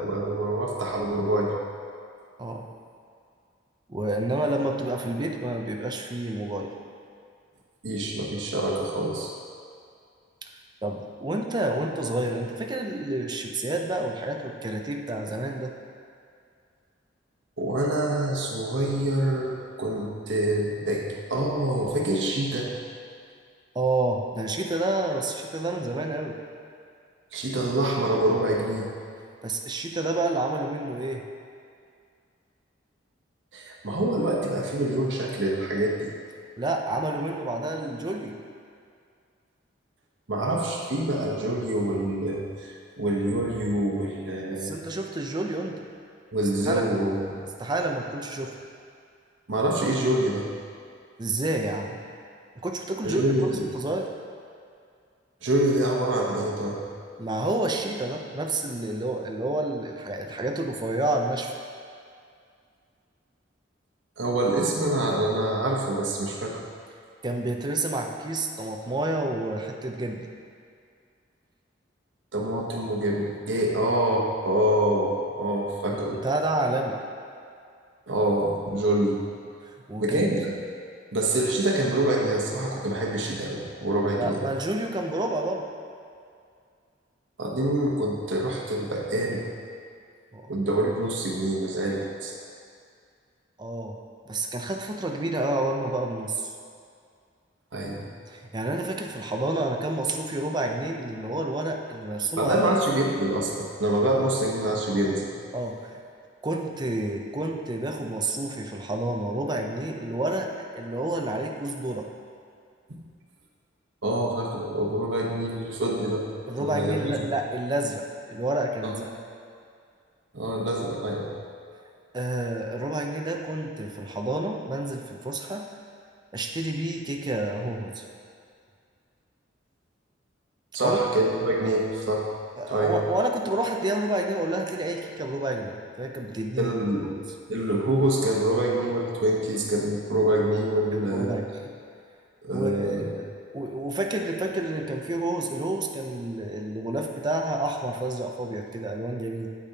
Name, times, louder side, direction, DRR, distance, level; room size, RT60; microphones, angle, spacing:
voice 1, 0.0-1.5 7.8-9.3 17.6-22.7 27.3-28.9 33.5-36.1 40.3-44.8 46.3-47.4 49.5-50.5 53.0-53.7 55.4-56.8 64.2-66.6 72.3-76.2 78.1-79.2 80.0-80.5 81.1-84.5 87.4-89.4 90.5-92.4 97.7-98.1 102.4-105.3 114.0-116.3 116.5-117.3 118.8-119.0 120.3-121.3 130.7-132.3 132.7-133.0 136.6-137.1 137.5-141.3 142.4-143.0, right 1 dB, 75° right, -1 dB, 1.0 m, -26 dB
voice 2, 3.9-6.7 10.4-10.5 10.8-15.7 23.7-26.4 29.4-31.2 36.6-38.4 44.5-45.8 46.6-46.8 47.6-48.6 51.2-52.0 52.6-53.2 53.6-54.1 57.2-61.5 67.2-70.3 75.9-77.0 79.6-80.2 84.2-85.7 90.3-90.5 93.6-94.0 94.3-96.5 98.3-102.6 105.5-106.0 106.4-112.1 116.5-119.1 122.1-125.7 126.3-128.0 130.8-131.0 132.6-136.7 137.2-137.3 141.0-141.7 142.5-143.3 143.5-149.5, right 1 dB, 25° right, 3 dB, 0.6 m, -29 dB
8.4 x 8.4 x 2.9 m, 2.3 s
head